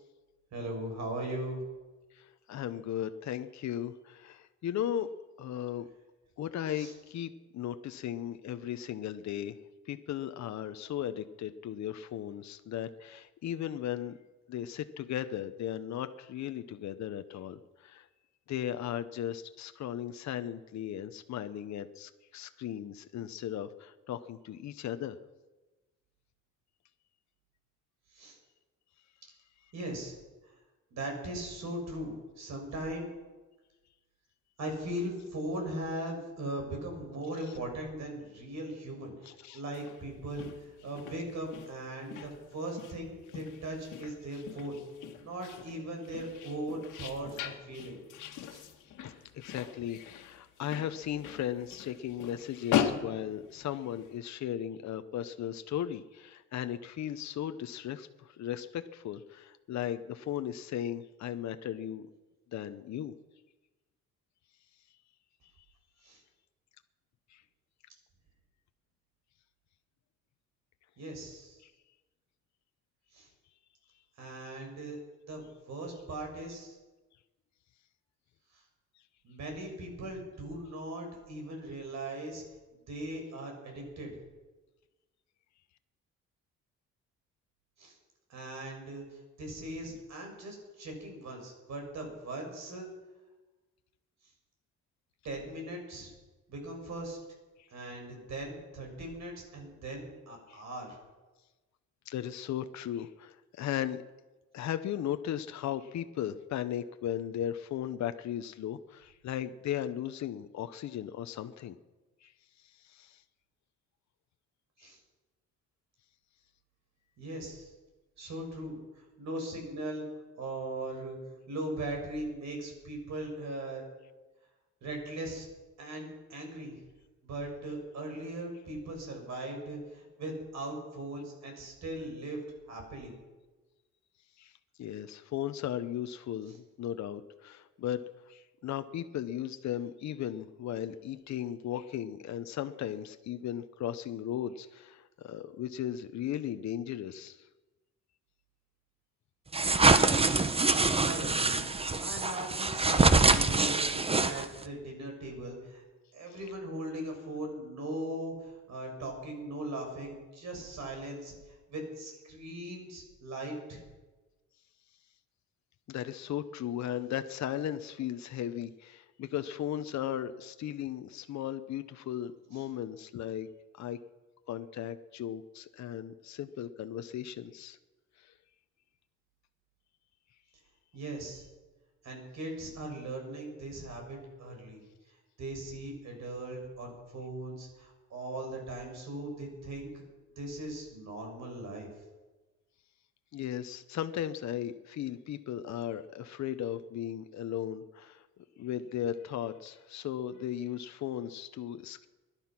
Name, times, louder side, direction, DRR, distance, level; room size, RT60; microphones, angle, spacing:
voice 1, 0.5-1.6 6.8-6.9 28.1-28.4 29.7-30.1 30.9-33.1 34.6-40.5 40.8-44.8 45.2-48.0 48.5-48.6 66.0-66.2 71.0-71.6 73.1-73.3 74.2-75.0 75.3-76.8 79.2-82.4 82.9-84.2 87.8-87.9 88.3-89.0 89.4-92.9 95.2-96.1 96.5-97.2 97.7-101.0 114.8-115.0 117.2-117.7 118.2-120.0 120.4-121.2 121.5-123.8 124.8-125.5 125.8-126.8 127.2-132.4 132.7-133.1 151.0-151.7 152.0-155.8 156.1-161.3 161.7-163.8 172.5-172.6 180.9-181.5 182.0-184.8 185.4-190.0 190.4-191.9, right 1 dB, 65° right, 2 dB, 6.1 m, -39 dB
voice 2, 2.1-5.1 5.4-5.9 6.4-9.6 9.9-14.1 14.5-18.1 18.5-25.2 39.3-39.6 48.4-48.6 49.0-62.0 62.5-63.1 67.3-67.4 71.6-71.7 100.5-100.6 102.1-104.0 104.5-111.8 112.2-112.3 112.8-113.2 114.8-114.9 134.4-134.5 134.8-147.5 156.3-156.4 165.9-173.5 173.8-174.0 174.5-177.8 178.2-178.3 193.3-198.2 198.6-202.1, left 11 dB, 65° left, 10 dB, 0.9 m, -36 dB
sound 1, 39.6-54.1, left 9 dB, 85° left, 1.7 m, -39 dB
Pulling curtains, 149.5-154.6, right 3 dB, 20° right, 0.9 m, -25 dB
20.0 x 11.5 x 6.0 m, 1.2 s
cardioid pair, 90°, 30 cm